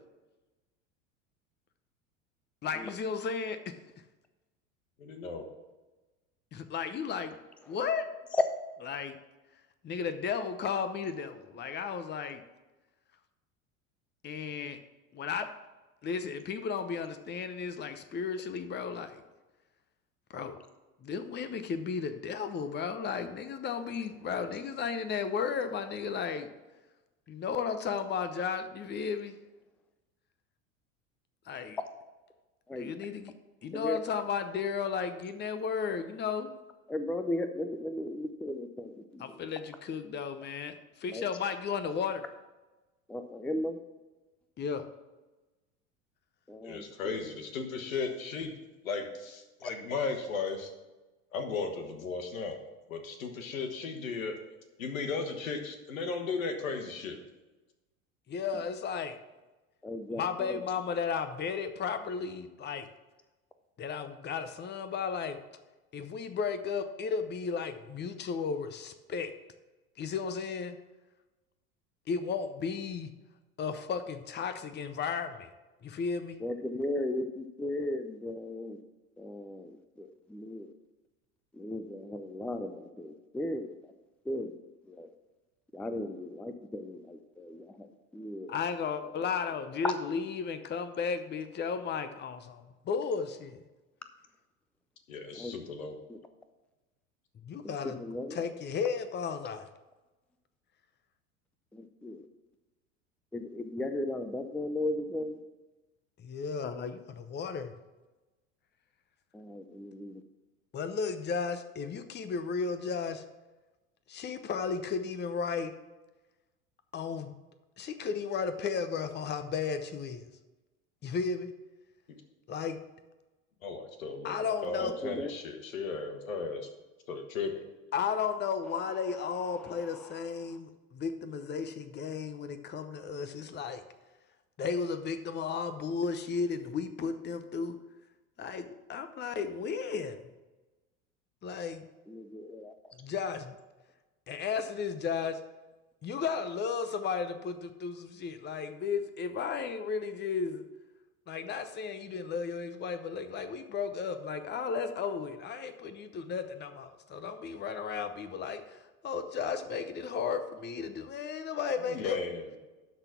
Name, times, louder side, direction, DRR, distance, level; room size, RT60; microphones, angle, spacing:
voice 1, 2.6-3.8 6.5-7.3 7.7-8.0 8.8-9.2 9.8-12.4 14.2-14.8 15.1-15.5 16.0-19.2 20.3-20.6 21.0-26.5 27.3-29.3 31.5-31.8 32.7-33.3 33.6-36.5 39.2-42.3 44.6-44.8 58.3-59.2 60.1-62.9 63.8-65.4 65.9-69.3 70.0-70.8 72.1-73.1 73.6-75.5 75.8-76.4 88.5-93.7 97.4-99.7 106.2-107.7 110.7-113.2 114.1-115.7 116.9-117.3 117.8-120.2 121.0-121.5 122.5-122.8 124.2-124.9 127.9-133.8 134.6-137.8 138.4-140.3 141.4-141.8 142.9-143.6 144.3-145.4 146.0-150.7 151.3-162.2, left 6 dB, 25° left, 10 dB, 0.8 m, -34 dB
voice 2, 5.0-5.4 46.6-48.5 48.8-50.7 51.3-52.6 52.9-54.4 54.8-57.2 95.1-96.0 123.6-126.7 127.1-127.7 161.8-162.6, left 4 dB, 75° left, 6 dB, 1.4 m, -36 dB
voice 3, 36.9-39.2 41.1-41.3 43.1-43.8 46.5-46.8 49.6-49.7 59.8-60.6 76.4-78.8 79.2-80.7 81.6-83.7 84.3-84.5 84.9-85.1 85.7-87.9 88.1-88.5 95.4-95.5 98.0-98.4 102.0-102.2 103.3-105.4 109.3-110.2 125.0-125.3 142.1-142.7, left 1 dB, 5° left, 8 dB, 0.4 m, -36 dB
12.0 x 4.1 x 6.0 m, 1.1 s
hypercardioid pair, 80°, 41 cm